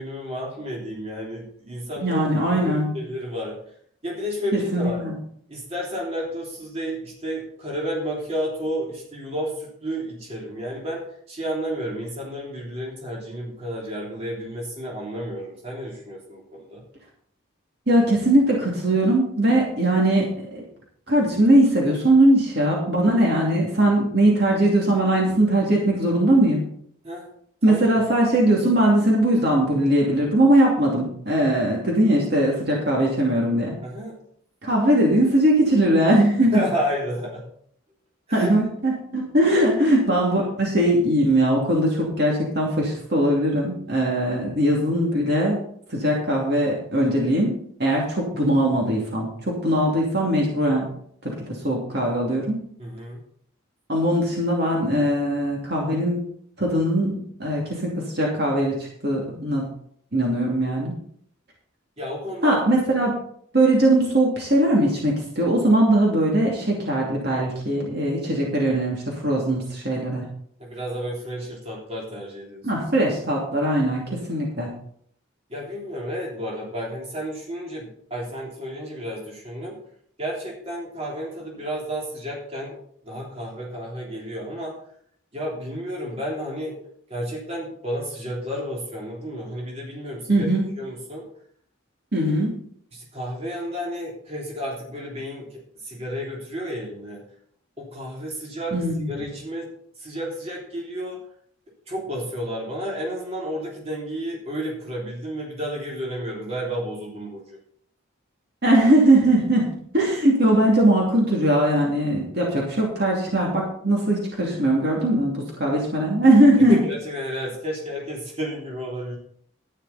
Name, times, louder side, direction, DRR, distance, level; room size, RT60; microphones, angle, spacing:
voice 1, 0.0-2.2 2.5-3.6 4.0-5.0 5.5-16.8 27.0-27.3 27.6-28.0 33.8-34.1 36.5-37.5 38.3-38.5 39.5-39.7 52.8-53.2 62.0-62.6 70.6-72.6 75.5-79.8 80.2-82.8 83.0-84.7 85.3-86.8 87.1-90.5 90.8-91.2 92.9-97.2 97.8-98.8 99.1-99.7 100.0-101.2 101.9-107.4 116.7-119.2, equal, 30° right, -3 dB, 3.3 m, -31 dB
voice 2, 2.0-2.9 4.5-5.1 17.9-20.6 21.1-26.6 27.6-33.8 34.6-36.6 38.3-45.6 45.9-47.5 47.8-50.9 51.2-52.6 53.9-56.2 56.6-59.7 60.1-60.9 62.4-63.1 63.5-70.3 72.6-74.7 90.3-90.7 92.1-92.5 98.7-99.3 108.6-116.8, right 1 dB, 50° right, -2 dB, 2.7 m, -20 dB
11.5 x 10.0 x 4.2 m, 0.63 s
head